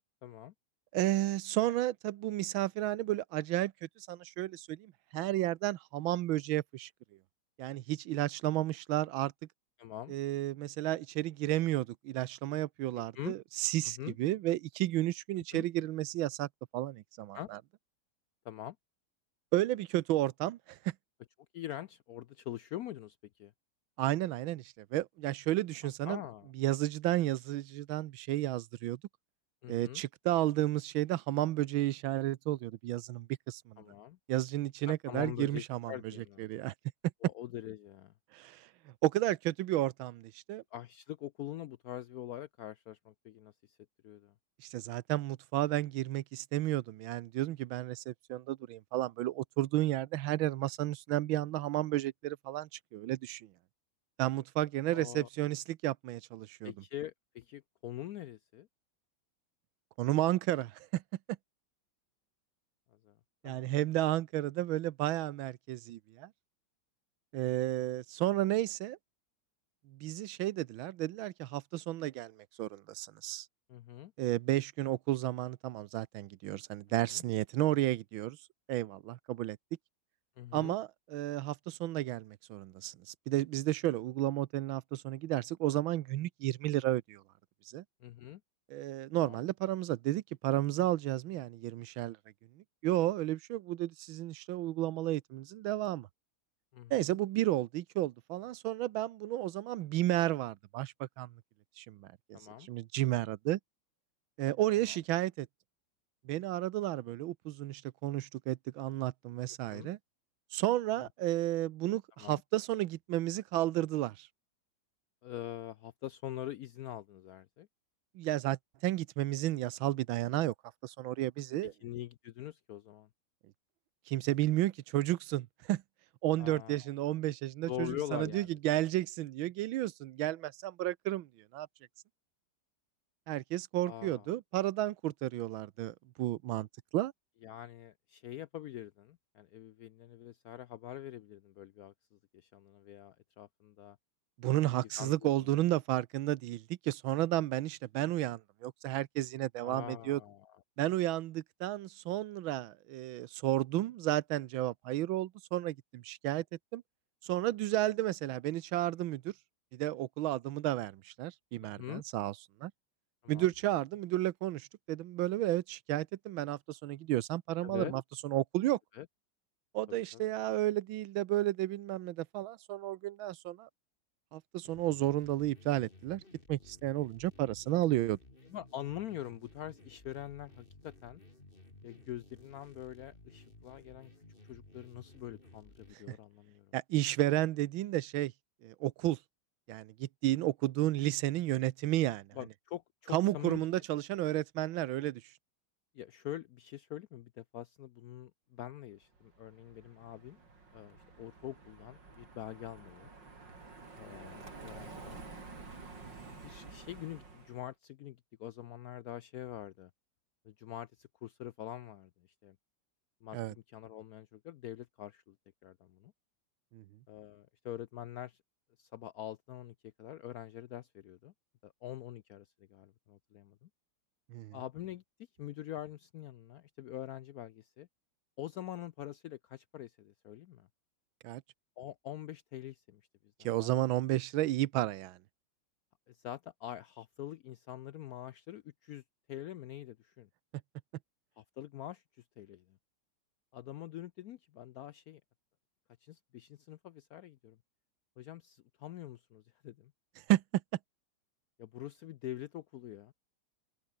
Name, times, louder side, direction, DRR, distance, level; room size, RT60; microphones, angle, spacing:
voice 1, 0.2-0.5 9.8-10.1 13.0-13.3 13.8-14.2 15.5-15.7 17.3-17.5 18.4-18.8 21.5-23.5 26.0-26.5 29.6-30.0 33.8-34.2 34.9-36.4 37.2-38.1 40.7-43.8 44.0-44.3 54.9-55.3 56.6-58.7 63.0-63.1 63.4-63.7 73.7-74.1 77.1-77.2 80.4-80.7 88.0-88.4 89.1-89.4 96.7-97.2 102.3-102.7 104.8-105.0 109.7-109.9 112.2-112.4 115.2-117.7 121.6-123.1 126.4-126.9 127.7-128.6 133.8-134.3 137.4-144.0 145.0-145.3 149.6-150.6 161.6-162.0 163.2-163.5 167.6-167.9 168.9-169.1 169.9-170.3 178.5-181.2 181.8-184.1 184.5-186.7 192.3-193.9 195.9-200.4 200.7-203.1 204.0-205.4 206.3-209.9 210.4-212.1 212.4-212.6 213.2-215.3 215.6-216.1 217.1-218.4 218.8-221.3 221.6-223.7 224.5-225.0 225.4-227.9 228.4-230.7 231.8-233.0 233.4-233.9 236.1-239.0 239.3-240.3 241.4-242.0 242.4-242.6 243.5-245.2 246.0-247.6 248.2-249.9 251.6-253.1, left 13 dB, 85° left, 0.8 m, -44 dB
voice 2, 0.9-6.9 7.6-9.3 10.1-16.5 16.7-17.6 19.5-20.9 24.0-26.2 26.6-29.0 29.7-33.8 34.3-35.9 36.4-36.7 38.3-38.7 39.0-40.6 44.6-53.5 54.2-56.7 60.0-61.0 63.4-66.3 67.3-69.0 69.9-73.5 74.2-78.4 78.7-79.6 80.5-87.2 87.7-87.8 88.7-92.2 92.8-96.1 96.9-101.3 101.8-102.4 102.7-103.6 104.4-105.5 106.2-110.0 110.5-114.3 118.1-120.5 120.8-121.7 124.1-125.8 126.2-131.3 131.5-131.7 133.3-136.7 136.9-137.1 144.4-150.2 150.8-156.4 156.7-156.8 157.2-159.3 159.7-162.3 162.6-162.7 163.3-168.8 169.7-173.7 174.3-176.2 176.5-178.2 186.1-186.2 186.7-188.3 188.6-189.2 189.7-192.3 193.1-195.2 213.3-213.5 216.7-216.8 224.3-224.6 231.2-231.4 233.4-235.2 250.3-250.4, right 15 dB, 90° right, 1.5 m, -32 dB
sound 1, 174.6-185.9, left 2 dB, 25° left, 3.8 m, -57 dB
Car passing by, 199.2-207.7, right 4 dB, 60° right, 4.7 m, -50 dB
open air
omnidirectional pair, 2.2 m